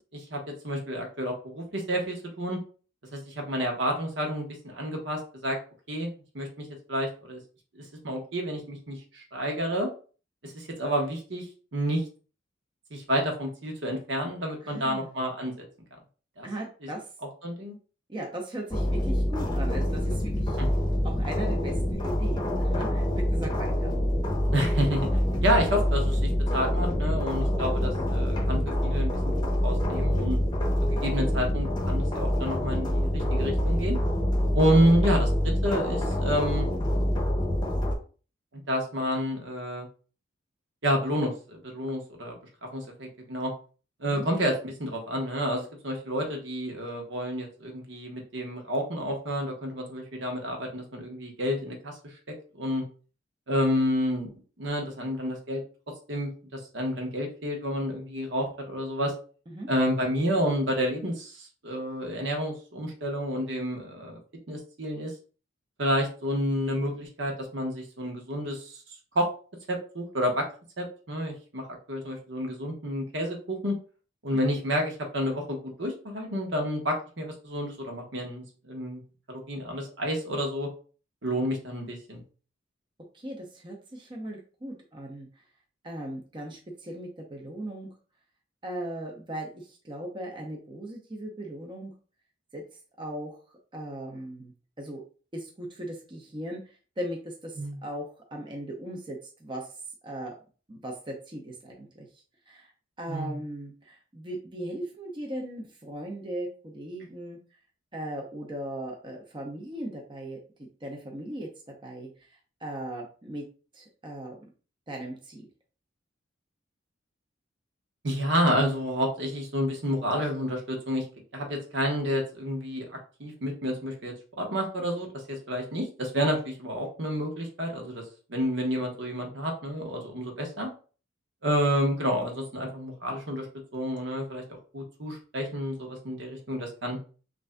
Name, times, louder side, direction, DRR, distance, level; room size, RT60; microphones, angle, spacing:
voice 1, 0.1-2.6 3.1-5.6 5.9-7.4 7.7-9.9 10.4-11.5 11.7-12.0 12.9-15.5 16.4-16.5 17.4-17.7 20.6-20.7 24.5-25.1 25.4-30.4 30.8-34.0 34.5-36.7 38.7-39.9 40.8-43.5 44.0-52.1 52.5-52.8 53.5-55.6 56.1-59.1 59.7-64.2 64.5-65.1 65.8-68.8 69.1-69.3 69.7-70.5 70.8-71.6 71.9-73.7 74.2-79.0 79.3-80.7 81.2-82.2 97.6-97.8 103.1-103.4 118.0-121.0 121.3-128.0 128.3-130.7 131.4-133.5 133.7-134.4 134.7-137.0, equal, 70° right, 2 dB, 1.1 m, -29 dB
voice 2, 14.6-15.2 16.4-17.1 18.1-20.6 21.0-23.9 44.1-44.3 59.5-59.7 83.1-85.4 85.8-87.9 88.6-91.9 92.5-92.6 93.0-95.0 95.3-99.8 100.0-100.3 100.7-102.7 103.0-107.4 107.9-111.5 111.8-113.4 113.7-114.4 114.9-115.5, right 1 dB, 25° right, 0 dB, 0.7 m, -38 dB
sound 1, 18.7-38.0, equal, 20° left, 0.8 m, -26 dB
6.0 x 2.6 x 2.2 m, 0.38 s
head